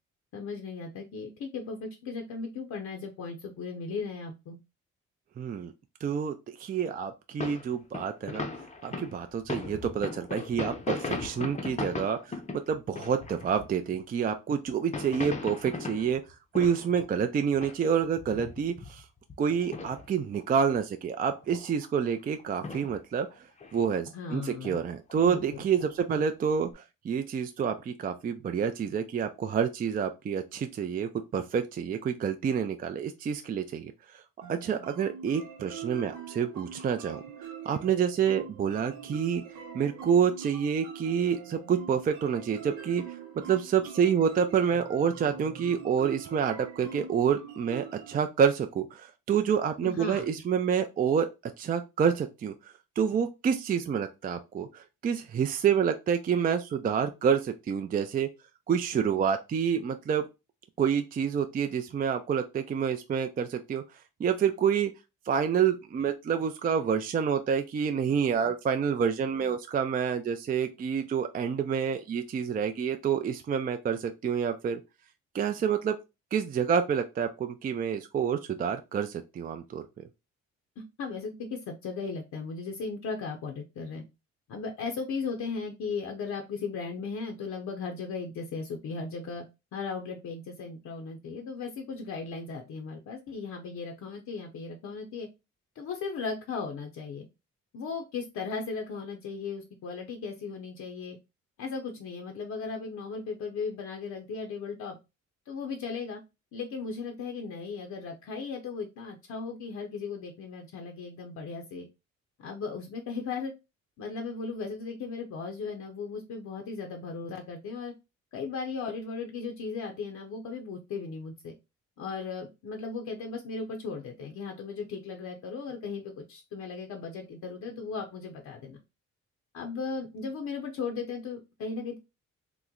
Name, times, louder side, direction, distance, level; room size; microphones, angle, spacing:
voice 1, 0.3-4.6 24.1-24.8 25.1-25.4 26.1-26.2 49.8-50.3 81.0-84.0 84.5-89.4 89.7-95.3 95.8-97.3 97.7-101.2 101.6-105.0 105.5-106.2 106.5-111.9 112.4-113.5 114.0-117.9 118.3-121.5 122.0-128.8 129.5-132.0, left 4 dB, 65° left, 0.7 m, -36 dB
voice 2, 5.4-5.7 6.0-6.3 6.6-8.5 8.8-12.2 12.7-16.2 16.5-19.0 19.4-23.3 23.7-33.9 34.5-39.4 39.7-43.0 43.4-51.3 51.6-52.5 53.0-58.3 58.7-60.2 60.8-63.8 64.2-64.9 65.3-74.8 75.3-76.0 76.3-79.8, right 7 dB, 30° right, 0.4 m, -28 dB
sound 1, 7.4-14.0 14.7-17.2 17.5-20.4 20.6-20.8 21.1-22.0 22.4-23.0 23.3-24.1 24.6-24.8 25.1-26.0 26.6-26.7, left 3 dB, 25° left, 0.6 m, -38 dB
sound 2, 34.4-48.1, right 7 dB, 90° right, 0.8 m, -43 dB
3.0 x 2.1 x 3.7 m
cardioid pair, 90°, 30 cm